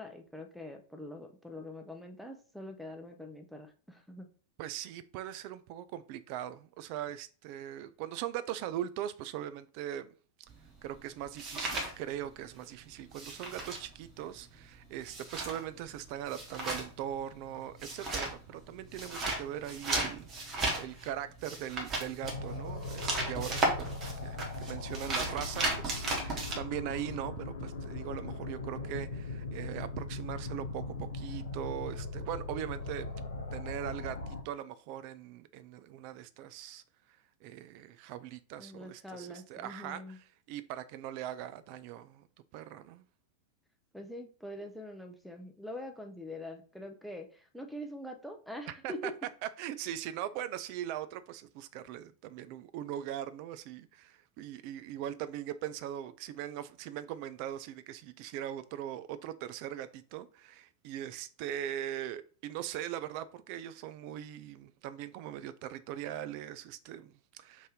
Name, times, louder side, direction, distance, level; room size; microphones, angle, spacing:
voice 1, 0.0-4.3 38.6-40.2 43.9-49.1, left 1 dB, ahead, 0.6 m, -44 dB
voice 2, 4.6-10.1 10.8-24.0 24.2-33.1 33.5-36.8 37.4-40.2 40.5-42.3 42.5-43.0 48.7-49.1 49.6-67.7, right 11 dB, 45° right, 0.3 m, -40 dB
sound 1, 10.5-12.6 12.9-26.6, right 2 dB, 30° right, 1.1 m, -35 dB
sound 2, 22.2-34.4, left 2 dB, 65° left, 0.6 m, -40 dB
3.1 x 2.6 x 3.7 m
figure-of-eight pair, 90°, 0 cm